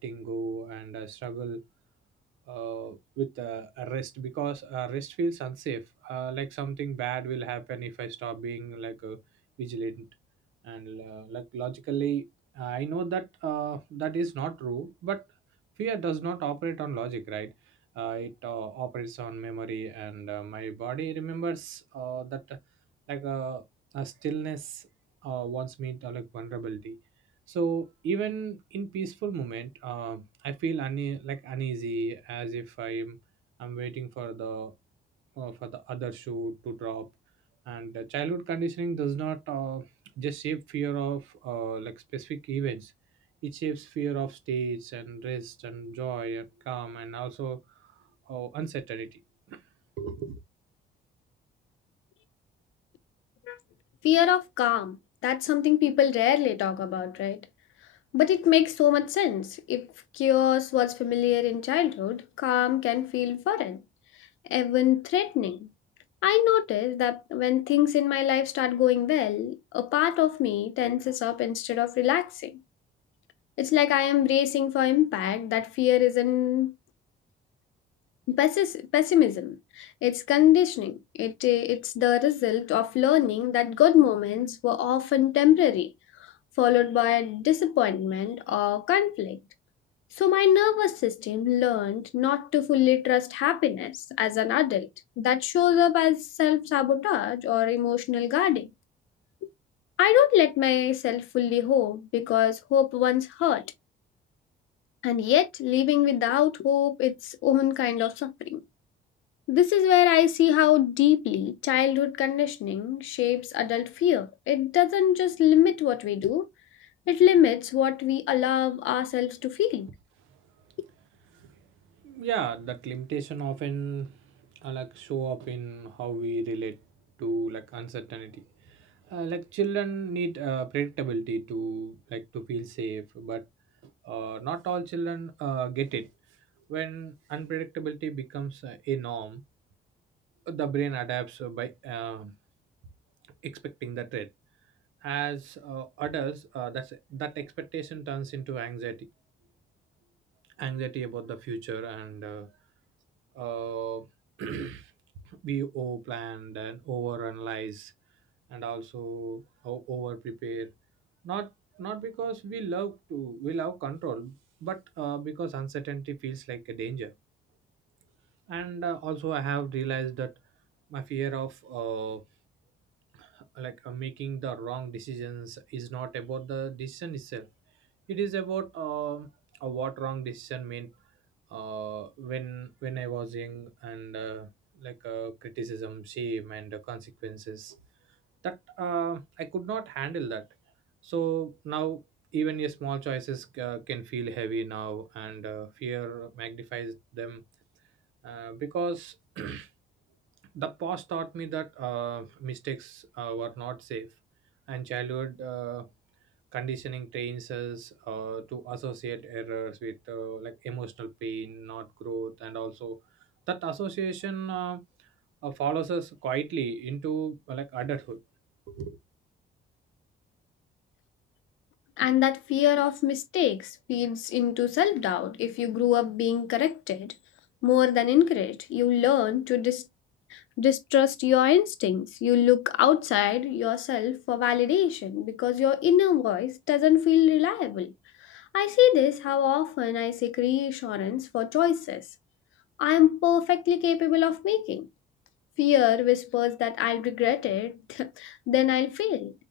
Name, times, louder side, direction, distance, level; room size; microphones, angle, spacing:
voice 1, 0.0-1.6 2.5-9.2 9.6-10.1 10.6-12.2 12.5-15.2 15.8-17.5 18.0-22.6 23.1-23.6 23.9-24.8 25.2-27.0 27.5-33.2 33.6-34.7 35.4-37.1 37.7-39.9 40.2-42.9 43.4-47.9 48.3-49.2 49.5-49.6 50.0-50.4 121.3-121.6 122.0-124.2 124.6-126.8 127.2-133.4 133.8-136.1 136.7-139.4 140.5-142.3 143.4-144.3 145.0-149.1 150.6-152.5 153.3-154.1 154.4-154.9 155.2-157.9 158.5-160.7 161.2-161.5 161.7-164.3 164.6-167.1 168.5-170.3 170.9-172.2 173.2-177.5 178.1-179.3 179.6-180.9 181.5-184.5 184.7-187.8 188.4-190.4 191.0-192.0 192.3-197.4 198.2-199.7 200.5-204.1 204.7-205.9 206.5-213.0 213.5-214.8 215.4-218.2 218.7-219.0, right 7 dB, 85° right, 0.6 m, -34 dB
voice 2, 54.0-55.0 55.2-57.4 58.1-59.9 60.1-63.8 64.5-65.7 66.2-72.6 73.6-76.7 78.3-85.9 86.6-89.4 90.2-94.9 95.2-98.7 100.0-103.6 105.0-108.6 109.5-116.5 117.1-119.9 222.0-227.1 227.6-229.8 230.3-237.9 238.3-242.0 242.8-244.9 245.6-249.3, left 12 dB, 85° left, 0.6 m, -24 dB
4.8 x 2.2 x 2.6 m
cardioid pair, 90°, 20 cm